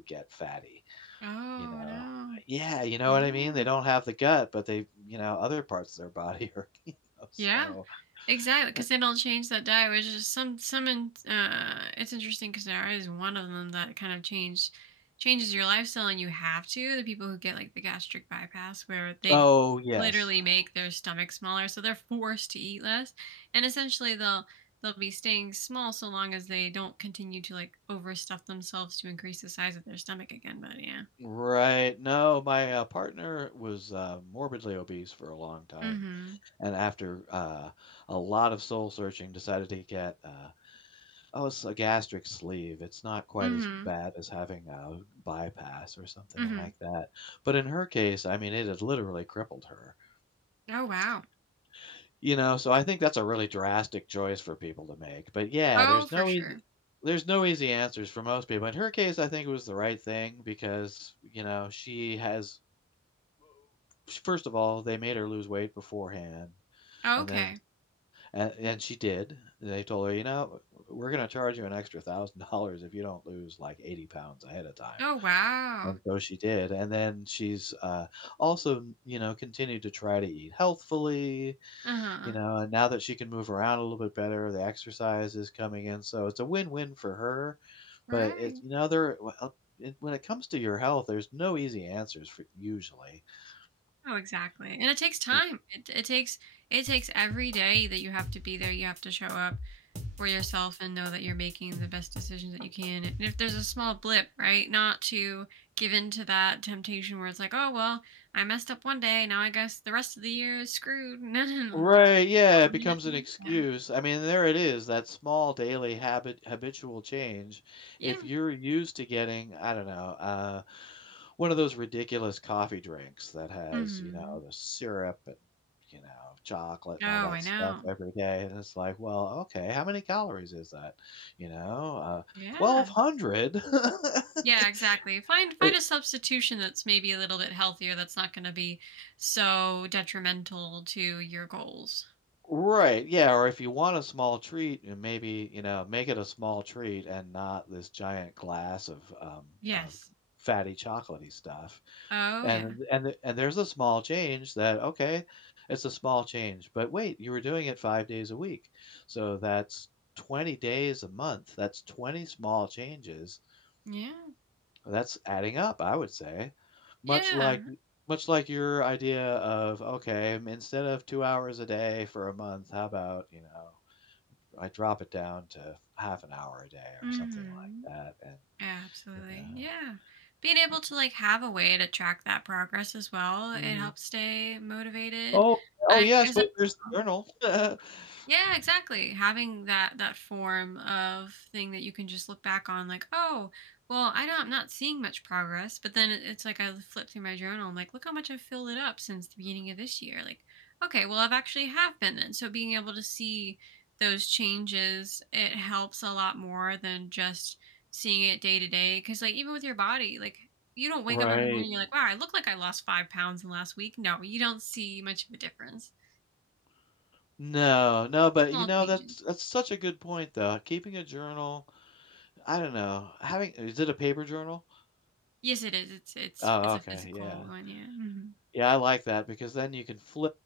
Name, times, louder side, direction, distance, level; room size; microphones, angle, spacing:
voice 1, 0.1-1.3 1.6-6.6 7.3-7.8 8.2-8.3 19.3-20.3 31.2-36.0 36.6-40.8 41.3-46.1 46.6-49.9 51.7-56.4 57.0-62.6 64.1-66.5 66.9-67.5 68.2-70.6 70.9-75.0 75.8-89.5 89.8-93.6 111.7-125.1 125.9-134.4 134.8-135.0 135.6-135.7 142.5-149.5 149.7-149.9 150.4-152.1 152.4-159.9 160.3-163.4 164.9-166.5 166.8-167.7 168.1-173.7 174.5-177.1 177.6-178.4 178.8-179.0 179.3-179.7 183.5-183.9 185.3-188.3 211.1-211.6 217.4-221.6 222.0-224.6 226.4-227.8 228.5-230.3, left 4 dB, 25° left, 0.3 m, -31 dB
voice 2, 1.2-2.4 3.1-3.7 7.4-8.0 8.3-14.9 15.2-19.4 20.0-31.1 35.8-36.4 43.4-43.9 46.4-46.7 50.7-51.2 55.7-56.6 67.0-67.6 75.0-76.0 81.8-82.4 88.1-88.6 94.0-99.8 100.2-112.0 112.7-113.6 118.0-118.3 123.7-124.4 127.0-127.9 132.4-132.9 134.4-142.1 149.6-150.1 152.1-152.8 163.9-164.3 167.1-167.7 177.0-177.9 178.6-185.4 185.9-186.4 186.8-186.9 188.3-210.5 210.8-215.9 218.5-219.0 225.4-226.5 226.9-228.3, right 7 dB, 80° right, 0.5 m, -31 dB
sound 1, 96.9-99.0 99.3-100.8 101.1-104.0, equal, 40° right, 0.8 m, -39 dB
3.2 x 2.0 x 3.5 m
head